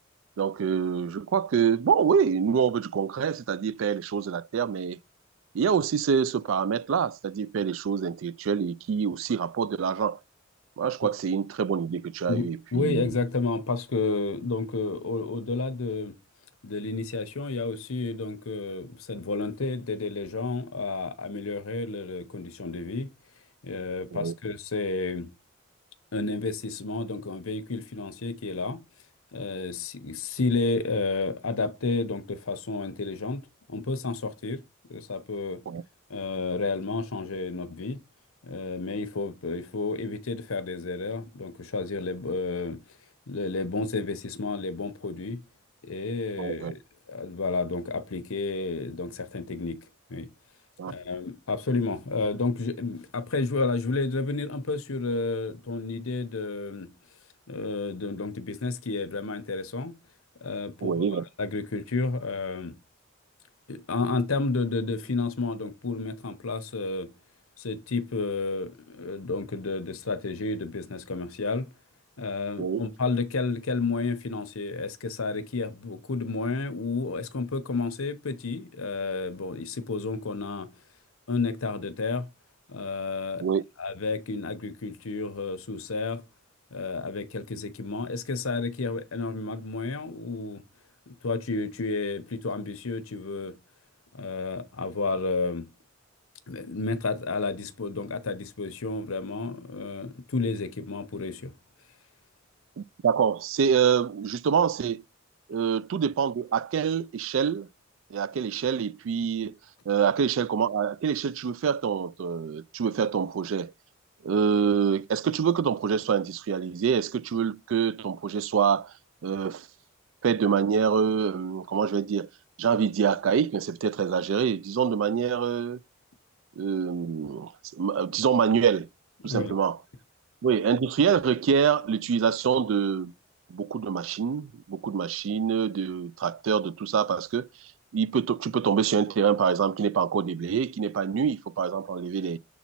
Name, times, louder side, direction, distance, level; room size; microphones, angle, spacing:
voice 1, 0.4-5.0 5.5-10.2 10.8-13.1 24.1-24.3 35.7-35.8 46.4-46.7 50.8-50.9 60.8-61.2 72.6-72.8 83.4-83.6 102.8-105.0 105.5-107.7 108.1-109.6 109.9-113.7 114.2-118.9 119.2-119.7 120.2-122.3 122.6-125.8 126.6-128.9 129.2-129.8 130.4-133.1 133.5-137.5 137.9-142.4, right 7 dB, 70° right, 0.3 m, -26 dB
voice 2, 12.3-16.1 16.6-23.1 23.6-25.3 26.1-28.8 29.3-33.4 33.7-34.6 34.9-35.6 36.1-38.0 38.4-42.8 43.3-45.4 45.8-46.8 47.1-49.8 50.1-50.3 50.9-56.9 57.5-59.9 60.4-62.7 63.7-67.1 67.6-71.7 72.2-80.7 81.3-82.3 82.7-83.4 83.8-86.2 86.7-90.6 91.1-93.6 94.1-95.7 96.5-101.5 129.2-129.5, left 3 dB, 80° left, 0.9 m, -31 dB
6.9 x 4.2 x 4.4 m
head